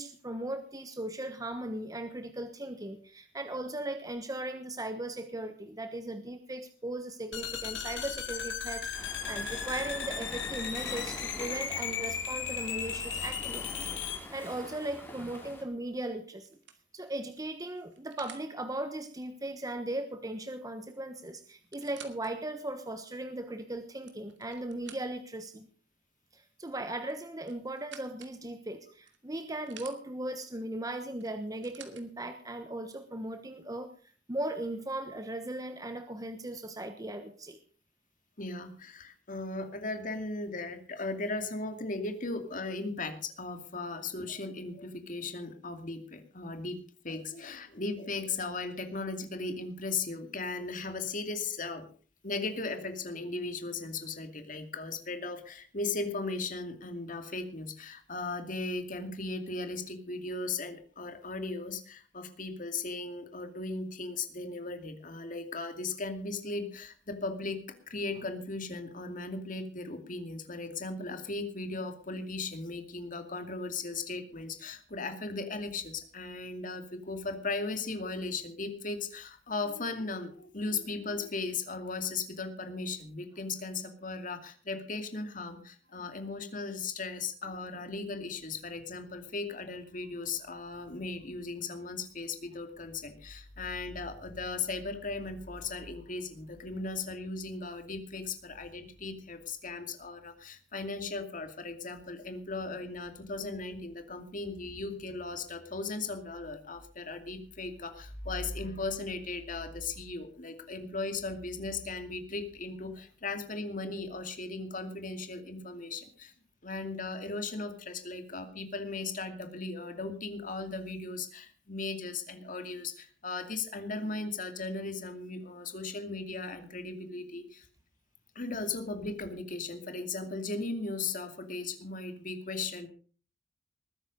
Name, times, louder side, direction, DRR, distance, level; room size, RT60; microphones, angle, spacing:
voice 1, 0.0-16.5 16.9-25.6 26.3-33.9 34.3-37.6, right 1 dB, 20° right, 8 dB, 1.2 m, -38 dB
sound 1, 7.3-14.2, left 7 dB, 80° left, 3.6 m, -36 dB
Waves surf, 8.9-15.6, left 1 dB, 10° left, 3.9 m, -45 dB
lock unlock door, 15.8-15.9 16.5-18.5 20.5-20.7 20.9-21.0 21.5-22.3 22.9-23.0 23.8-25.4 27.0-28.4 29.1-30.0 31.2-32.1 33.0-33.1, right 8 dB, 70° right, 2.5 m, -52 dB
voice 2, 38.4-46.8 47.0-51.9 52.2-67.6 67.9-116.3 116.6-127.7 128.3-132.9, left 3 dB, 45° left, 7 dB, 2.4 m, -37 dB
20.5 x 10.0 x 5.3 m, 0.41 s
head